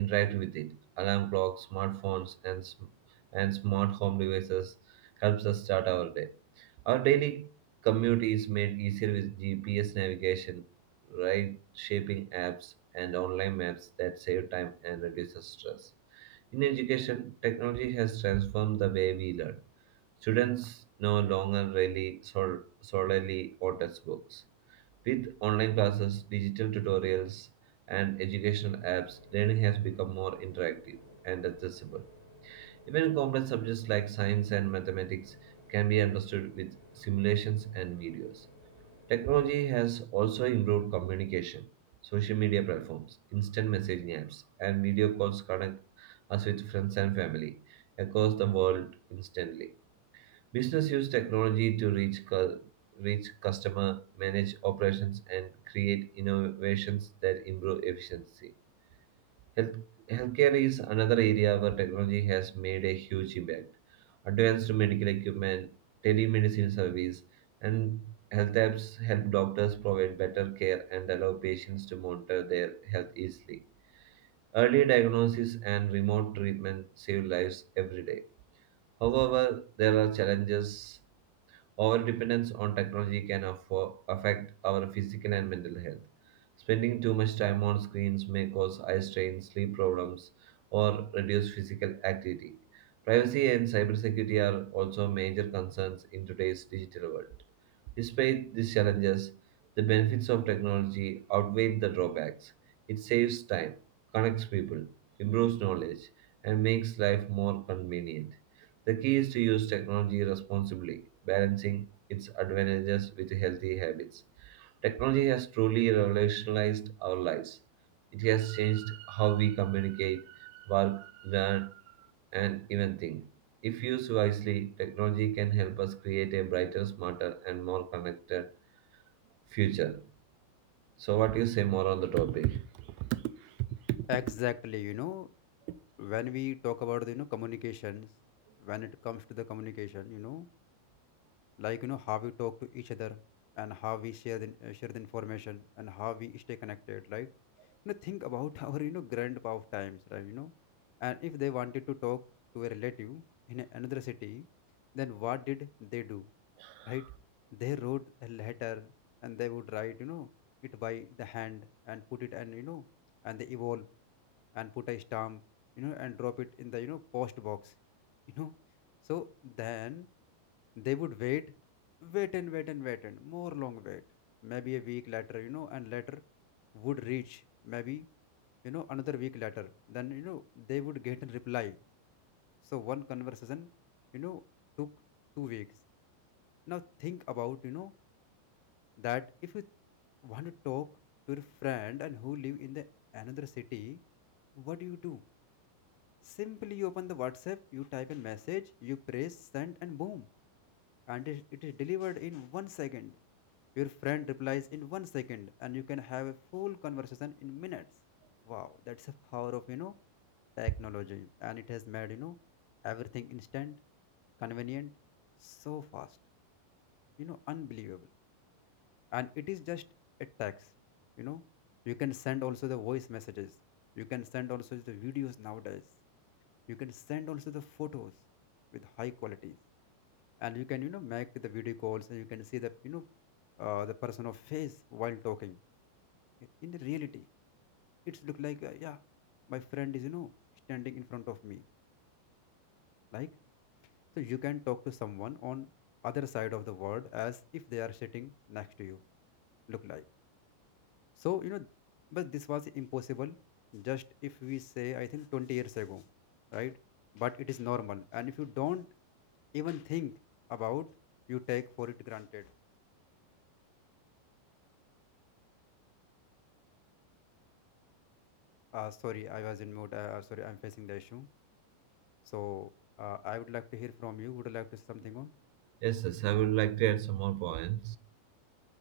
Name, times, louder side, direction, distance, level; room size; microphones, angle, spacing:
voice 1, 0.0-2.7 3.3-4.7 5.2-7.5 7.8-10.6 11.1-19.6 20.2-24.4 25.1-27.5 27.9-32.1 32.4-35.4 35.7-38.5 39.1-41.7 42.1-49.7 50.5-52.6 53.0-58.5 59.6-63.7 64.3-65.8 66.0-67.2 67.6-73.6 74.5-78.3 79.0-81.0 81.8-86.1 86.7-90.3 90.7-92.6 93.1-97.3 98.0-99.4 99.8-102.5 102.9-103.8 104.1-104.9 105.2-106.1 106.4-108.4 108.9-117.6 118.1-121.8 122.3-123.3 123.6-128.5 129.5-130.1 131.0-132.7 133.0-133.5 133.9-134.1 156.6-156.9 275.8-278.0, right 15 dB, 80° right, 2.8 m, -30 dB
sound 1, 28.7-39.6, equal, 35° left, 1.2 m, -55 dB
voice 2, 134.1-135.3 136.0-138.1 138.6-140.5 141.6-143.2 143.6-147.3 147.9-150.5 151.0-152.2 152.6-153.2 153.5-154.5 154.9-156.2 156.9-157.0 157.5-158.9 159.2-160.3 160.6-162.8 163.2-163.9 164.5-165.4 165.8-167.7 168.4-168.5 169.1-170.1 170.8-171.4 172.0-174.0 174.4-176.2 176.7-178.1 178.6-181.8 182.7-183.7 184.1-184.4 184.8-184.9 185.4-185.7 186.7-187.9 189.0-189.6 190.2-190.9 191.3-192.9 193.1-194.0 194.6-195.2 196.3-200.3 201.1-203.1 203.8-207.9 208.5-209.9 210.6-212.4 212.8-213.8 214.4-214.9 215.4-216.1 217.2-218.1 219.1-219.8 220.4-220.7 221.2-221.4 221.9-223.5 224.0-225.8 226.7-228.1 228.7-229.6 230.4-233.0 233.6-235.6 236.6-237.3 238.1-239.0 239.5-240.3 240.7-241.6 243.1-243.3 244.2-245.7 246.0-249.0 249.7-250.0 251.2-251.7 252.1-253.4 253.7-256.0 256.5-256.7 257.2-258.9 259.5-260.1 260.5-260.9 261.3-262.5 268.7-271.3 272.3-272.7 273.0-275.3, left 15 dB, 85° left, 3.0 m, -38 dB
8.3 x 5.5 x 5.0 m
omnidirectional pair, 5.5 m